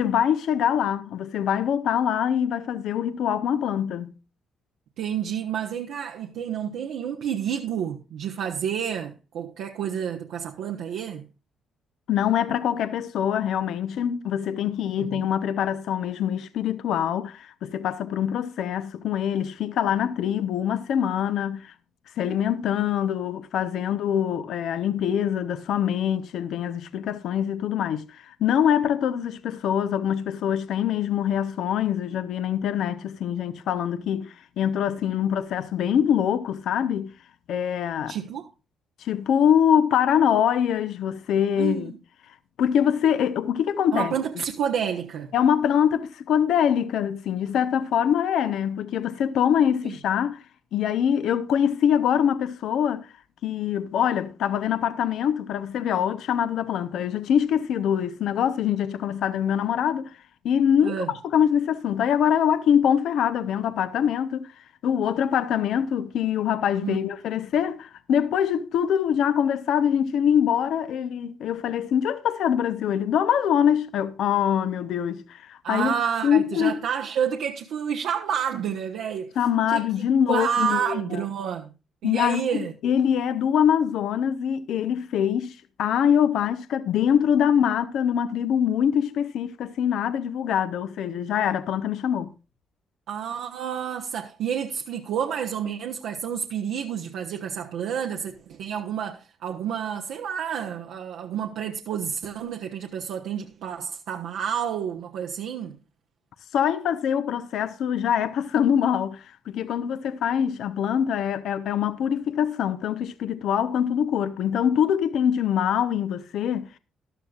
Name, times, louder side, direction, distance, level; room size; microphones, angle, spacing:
voice 1, 0.0-4.1 12.1-21.7 22.2-37.1 37.5-38.2 39.0-41.9 42.6-44.1 45.3-50.4 50.7-53.1 53.4-60.2 60.4-64.5 64.8-75.9 76.2-76.8 79.4-81.2 82.0-82.4 82.8-92.3 106.5-116.7, left 9 dB, 75° left, 0.8 m, -24 dB
voice 2, 5.0-11.2 15.0-15.3 38.1-38.5 41.6-42.0 43.9-45.3 49.8-49.9 60.8-61.1 66.8-67.0 75.6-79.3 79.7-81.7 82.0-82.7 93.1-105.8, right 8 dB, 80° right, 1.1 m, -29 dB
14.0 x 12.0 x 2.4 m
cardioid pair, 90°, 0 cm